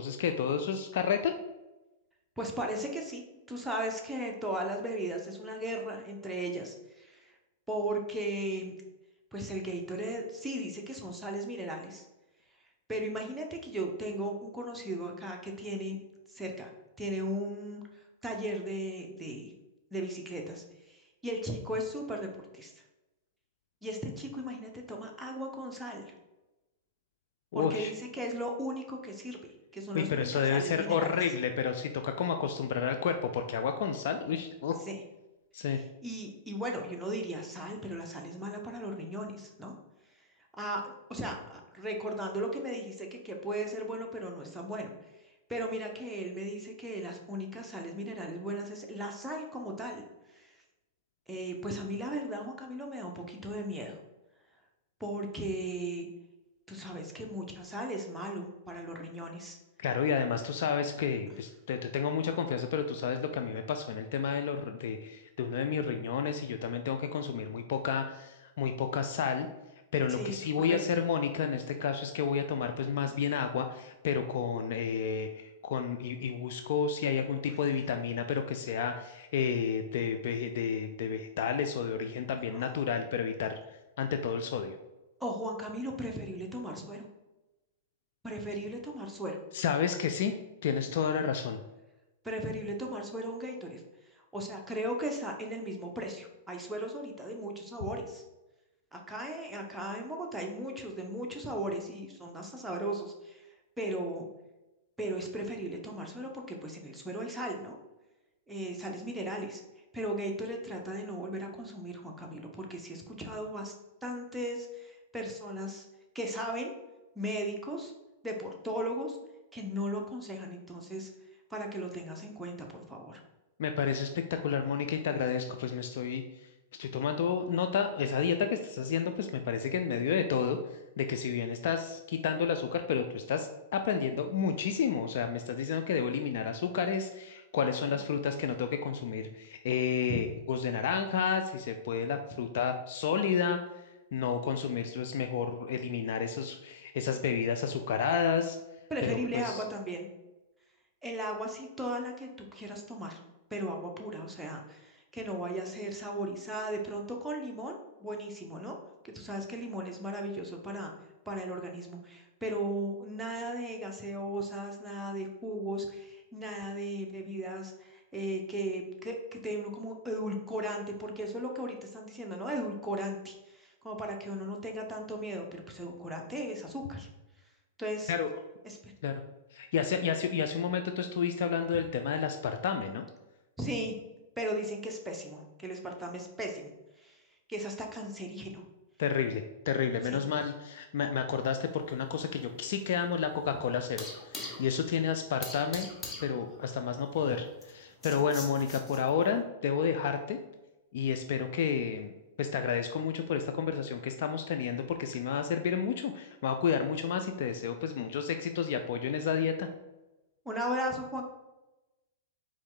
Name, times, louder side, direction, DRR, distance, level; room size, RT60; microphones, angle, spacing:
voice 1, 0.0-1.3 27.5-27.9 29.9-34.8 35.5-35.8 59.8-69.5 69.9-83.6 84.0-84.7 89.5-90.3 90.6-91.6 123.6-126.2 126.8-130.6 131.0-143.6 144.1-148.6 149.1-149.6 178.1-178.3 179.0-179.1 179.5-183.1 189.0-195.9 196.2-200.4 200.9-202.1 202.4-209.7, left 7 dB, 65° left, 7 dB, 0.3 m, -31 dB
voice 2, 2.4-3.2 3.5-7.3 7.7-8.7 9.3-12.1 12.9-16.0 16.3-16.7 17.0-19.5 19.9-22.3 22.5-22.7 23.8-26.1 27.5-29.4 29.7-31.1 34.9-35.0 35.7-35.8 36.0-39.7 40.6-44.9 45.5-50.0 50.3-50.6 51.3-54.0 55.0-56.1 56.7-59.6 70.1-70.8 82.5-82.7 85.2-87.1 88.2-89.4 92.2-93.8 94.1-98.2 98.9-103.4 103.8-104.3 105.0-107.8 108.5-109.6 109.9-113.7 114.0-115.8 116.1-116.7 117.2-117.9 118.2-119.2 119.5-121.1 121.5-123.2 137.9-138.0 140.1-140.2 148.9-150.1 151.0-153.2 153.5-158.8 159.0-160.9 161.3-177.1 177.8-178.1 178.6-178.9 183.6-184.0 184.4-186.7 187.0-187.2 187.5-188.6 190.0-190.2 210.4-211.3, right 1 dB, 5° right, 0 dB, 0.8 m, -37 dB
sound 1, 191.5-199.4, left 2 dB, 20° left, 0.9 m, -45 dB
4.3 x 3.1 x 3.7 m, 1.0 s
hypercardioid pair, 125°, 0 cm